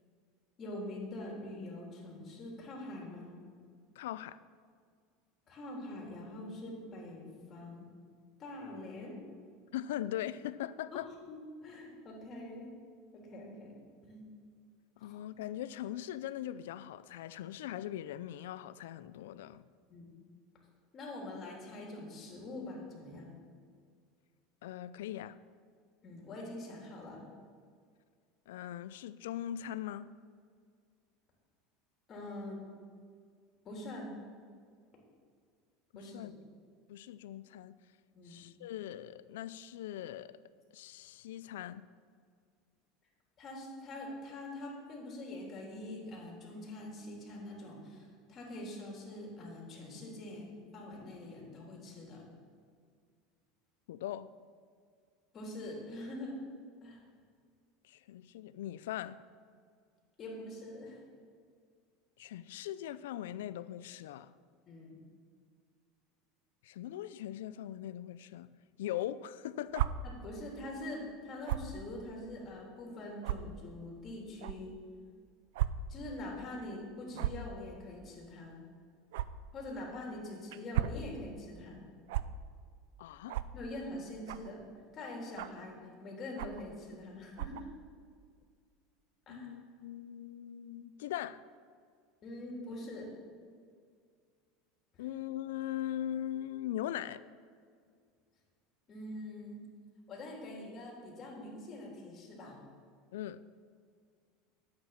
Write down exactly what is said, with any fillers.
有名的旅游城市靠海吗？靠海。靠海，然后是北方，大连。对。哦，OK，OK，OK。哦，感觉城市真的就比较好猜，城市还是比人名要好猜很多的。嗯，那我们来猜一种食物吧，怎么样？呃，可以呀。嗯，我已经想好了。嗯，是中餐吗？嗯，不算，不是。不算，不是中餐，嗯，是，那是西餐。它是它它它并不是严格意义呃中餐西餐那种，它可以说是呃全世界范围内的人都会吃的。土豆。不是。全世界米饭。也不是。全世界范围内都会吃啊？嗯，什么东西全世界范围内都会吃啊？油。它不是，它是它那种食物，它是呃不分种族地区，就是哪怕你不吃肉，你也可以吃它，或者哪怕你只吃肉，你也可以吃它，啊？没有任何限制的，大人小孩每个人都可以吃它。嗯，鸡蛋。嗯，不是。嗯，牛奶。嗯，我再给你一个比较明显的提示吧。嗯，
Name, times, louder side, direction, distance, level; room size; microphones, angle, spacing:
voice 1, 0.6-3.3 5.5-7.8 8.4-9.2 10.9-11.0 11.3-12.7 13.1-13.7 14.0-14.3 19.9-20.1 20.9-23.3 26.0-27.2 32.1-32.6 33.6-34.1 35.9-36.3 38.1-38.4 43.4-52.2 55.3-56.4 56.8-57.0 60.2-61.0 64.7-65.0 70.0-74.8 75.9-78.6 79.5-81.8 83.5-84.6 84.9-87.7 89.3-89.5 92.2-93.1 98.9-99.6 100.1-102.6, left 1 dB, 35° left, 3.4 m, -44 dB
voice 2, 4.0-4.4 9.7-11.1 15.0-19.6 24.6-25.4 28.5-30.1 36.1-36.3 36.9-37.7 38.3-40.3 40.7-41.8 53.9-54.3 57.9-59.2 62.2-64.3 66.6-68.5 68.8-69.9 83.0-83.4 89.3-91.4 95.0-97.2 103.1-103.4, left 12 dB, 90° left, 0.4 m, -40 dB
sound 1, 69.7-69.9 71.4-71.7 72.4-72.5 73.2-73.4 74.4-74.5 75.5-75.7 76.0-76.2 77.1-77.4 79.1-79.3 80.5-81.0 82.1-82.2 83.3-83.5 84.3-84.5 85.4-85.6 86.4-86.6 87.3-87.6, right 14 dB, 80° right, 0.4 m, -33 dB
11.0 x 8.6 x 5.8 m
supercardioid pair, 125°, 0 cm